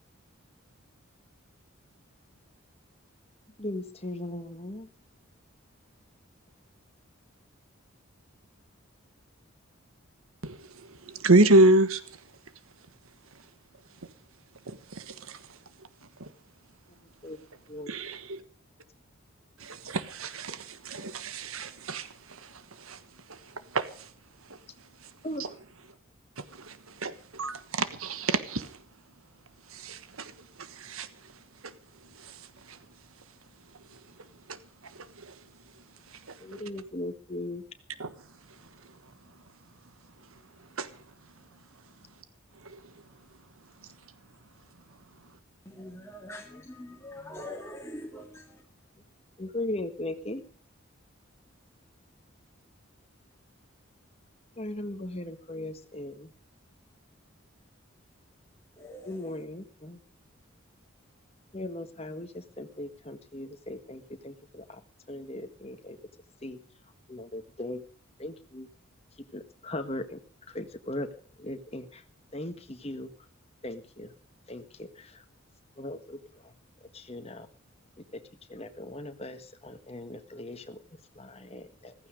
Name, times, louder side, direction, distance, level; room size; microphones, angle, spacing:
voice 1, 3.6-4.9 17.2-17.4 17.7-18.0 25.2-25.4 36.4-37.6 46.5-46.7 49.4-50.4 54.6-56.3 59.0-60.0 61.5-64.8 65.1-66.0 66.4-66.6 67.1-67.8 68.2-68.7 69.3-70.2 70.5-71.1 71.4-72.0 72.3-73.1 73.6-74.1 74.5-75.2 75.8-76.2 76.4-76.5 76.9-77.5 78.1-78.2 78.5-80.8 81.1-81.9, left 1 dB, 30° left, 1.5 m, -38 dB
voice 2, 11.1-12.0 14.7-15.4 16.2-16.3 17.9-18.4 19.6-22.5 22.8-23.0 23.7-23.9 26.6-28.7 29.7-30.3 30.8-31.1 31.6-31.7 32.2-32.4 32.7-32.8 35.2-35.3 38.0-38.1 40.8-40.9 42.7-42.8, right 2 dB, 85° right, 1.4 m, -27 dB
voice 3, 45.7-48.4 58.8-59.3, left 1 dB, 15° left, 2.1 m, -43 dB
15.5 x 15.0 x 5.1 m
head